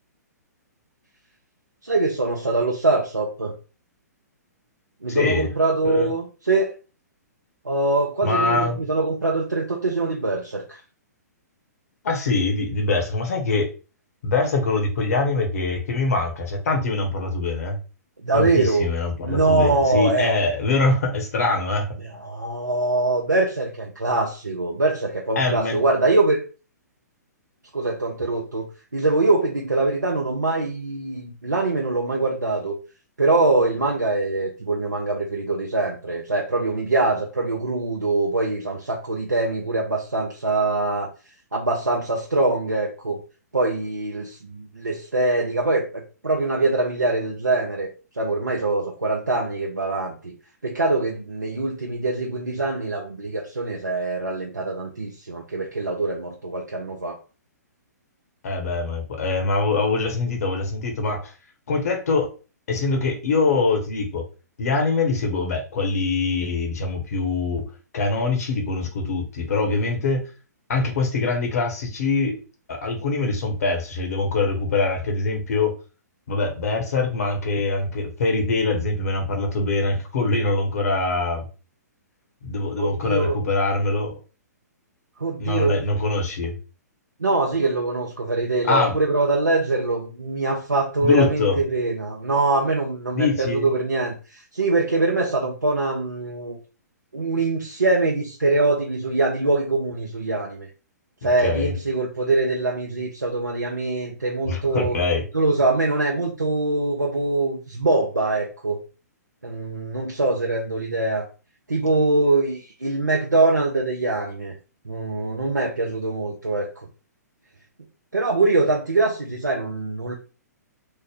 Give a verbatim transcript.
Sai che sono stato allo Star Shop? Mi sono Sì, eh, comprato... Sì, ho quasi... ma... Mi sono comprato il trentottesimo di Berserk. Ah sì, di, di Berserk, ma sai che Berserk è quello di quegli anime che, che mi manca, cioè tanti me ne hanno parlato bene, eh? Tantissimi me Davvero? ne hanno parlato bene, No, sì, è... è vero, è strano, eh? No, Berserk è un classico. Berserk è proprio un Eh, classico. me- Guarda, io per... Scusa, ti ho interrotto. Dicevo, io per dirti la verità non ho mai... L'anime non l'ho mai guardato, però il manga è tipo il mio manga preferito di sempre. Cioè, proprio mi piace, è proprio crudo, poi fa un sacco di temi pure abbastanza, abbastanza strong, ecco. Poi il- l'estetica, poi è proprio una pietra miliare del genere. Cioè, ormai sono quaranta anni che va avanti. Peccato che negli ultimi dieci quindici anni la pubblicazione si è rallentata tantissimo, anche perché l'autore è morto qualche anno fa. Eh beh, ma, eh, ma avevo, avevo già sentito, avevo già sentito, ma come ti ho detto, essendo che io ti dico, gli anime li seguo, beh, quelli diciamo più canonici li conosco tutti, però ovviamente anche questi grandi classici, a- alcuni me li sono persi, ce li devo ancora recuperare, anche ad esempio, vabbè, Berserk, ma anche, anche Fairy Tail, ad esempio, me ne hanno parlato bene, anche quello lì non l'ho ancora, devo, devo ancora Oddio, recuperarmelo. No, oddio. non, è- non conosci? No, sì che lo conosco, Fairy Tail, ho pure Ah, provato a leggerlo, mi ha fatto veramente brutto, pena. No, a me non, non mi è piaciuto dici? per niente. Sì, perché per me è stato un po' una, mm, un insieme di stereotipi sugli, a- di luoghi comuni sugli anime. Ok, Cioè, tizi col potere dell'amicizia automaticamente, ok. molto, non lo so, a me non è molto proprio sbobba, ecco. Mm, Non so se rendo l'idea. Tipo i- il McDonald's degli anime. Mm, non mi è piaciuto molto, ecco. Però pure io tanti classici, sai, non, non-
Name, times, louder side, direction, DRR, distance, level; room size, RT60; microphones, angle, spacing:
voice 1, 1.8-3.5 5.0-6.7 7.6-10.8 18.2-18.9 19.2-20.3 22.0-26.4 27.7-28.7 28.9-32.7 33.2-41.1 41.5-43.2 43.5-47.9 48.2-50.3 50.6-57.2 82.8-83.4 85.2-85.8 87.2-96.6 97.1-100.7 101.2-105.0 105.3-108.8 109.4-111.2 111.7-114.5 114.8-116.9 118.1-120.1, right 2 dB, 90° right, 0 dB, 0.5 m, -23 dB
voice 2, 5.1-5.5 5.8-6.1 8.2-8.8 12.0-13.7 14.2-17.8 18.3-21.9 25.4-25.8 58.4-61.3 61.7-62.3 62.7-64.2 64.6-67.6 67.9-70.2 70.7-72.4 72.7-75.7 76.3-81.4 82.4-84.1 85.4-86.5 88.7-89.0 91.0-91.6 93.1-93.7 101.2-101.7 104.4-105.2, left 3 dB, 60° left, 2 dB, 1.0 m, -23 dB
3.2 x 2.1 x 3.3 m, 0.35 s
figure-of-eight pair, 120°, 9 cm